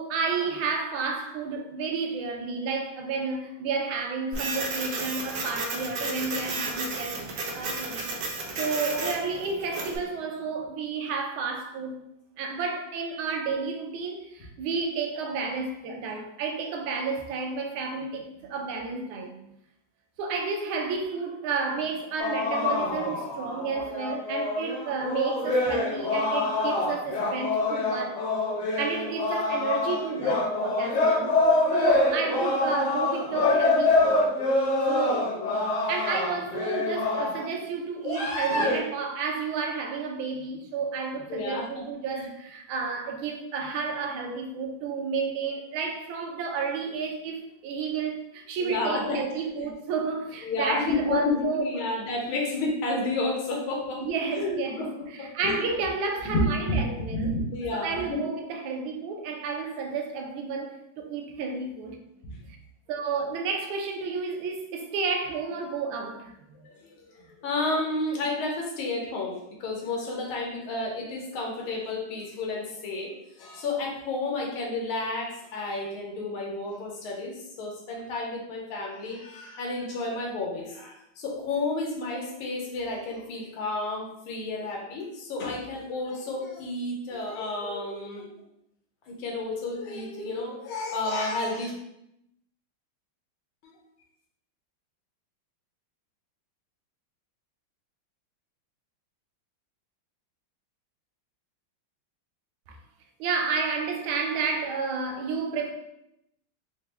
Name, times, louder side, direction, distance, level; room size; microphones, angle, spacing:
voice 1, 0.0-8.1 8.6-12.0 12.4-19.3 20.2-28.2 28.8-31.3 31.7-34.3 34.8-35.3 35.9-51.9 54.0-57.3 57.7-62.0 62.9-66.3 102.7-102.8 103.2-105.7, right 4 dB, 85° right, 1.4 m, -31 dB
Printer, 4.3-10.0, right 3 dB, 70° right, 0.9 m, -33 dB
sound 1, 22.2-37.4 38.0-38.8, left 2 dB, 65° left, 1.2 m, -26 dB
voice 2, 41.3-41.7 42.2-42.3 48.6-49.2 49.5-49.7 50.4-54.0 54.4-55.7 56.3-58.2 62.2-62.5 66.5-88.3 89.1-91.7 93.6-93.7, left 2 dB, 90° left, 1.7 m, -31 dB
4.5 x 2.1 x 3.3 m
omnidirectional pair, 2.2 m